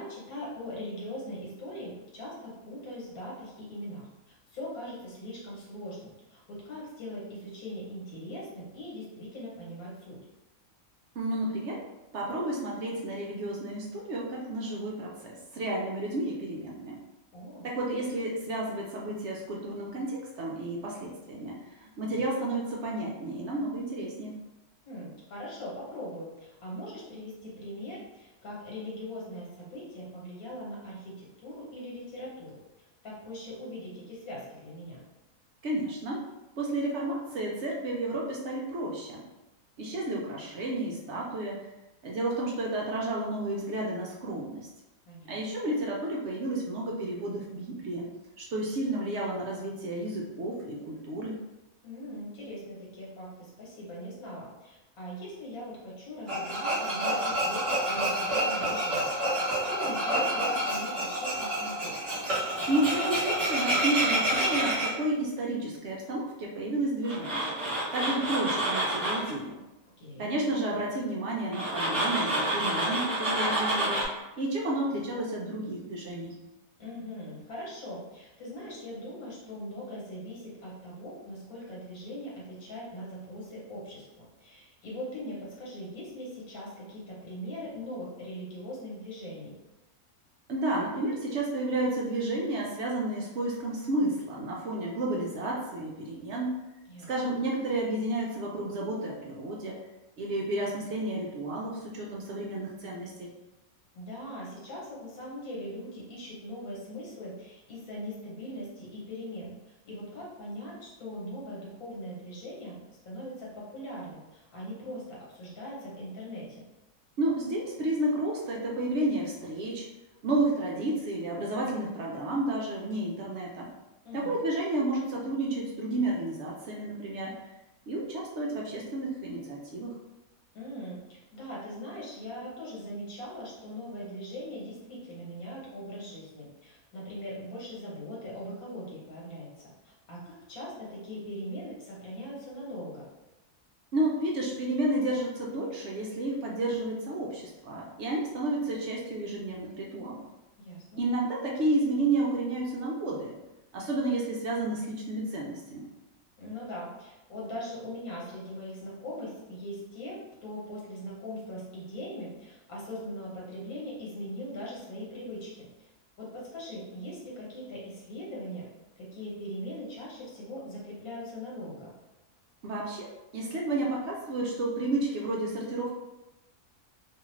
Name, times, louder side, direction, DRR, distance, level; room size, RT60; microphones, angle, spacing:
voice 1, 0.0-10.2 17.3-17.7 24.8-32.6 33.0-35.0 45.1-45.6 51.8-61.9 70.0-70.3 76.8-84.0 84.4-89.5 96.9-97.4 103.9-109.5 109.8-112.8 113.0-116.6 124.0-124.3 130.5-139.5 139.8-143.0 150.6-151.0 156.4-165.7 166.2-168.7 169.0-171.9, equal, 70° left, -5 dB, 1.5 m, -41 dB
voice 2, 11.2-11.8 12.1-17.0 17.6-24.3 35.6-36.2 36.6-39.2 39.8-41.6 42.0-44.7 45.3-48.1 48.4-51.3 62.7-67.5 67.9-69.6 70.2-74.0 74.4-76.3 90.5-96.6 97.1-99.7 100.2-103.3 117.2-119.8 120.2-123.7 124.1-127.3 127.9-129.9 143.9-150.2 151.0-153.3 153.7-155.9 172.6-175.9, right 1 dB, 65° right, -2 dB, 0.7 m, -31 dB
Tools, 56.3-64.9 67.0-69.3 71.5-74.0, right 1 dB, 25° right, 1.0 m, -28 dB
2.8 x 2.3 x 3.1 m, 1.0 s
omnidirectional pair, 1.5 m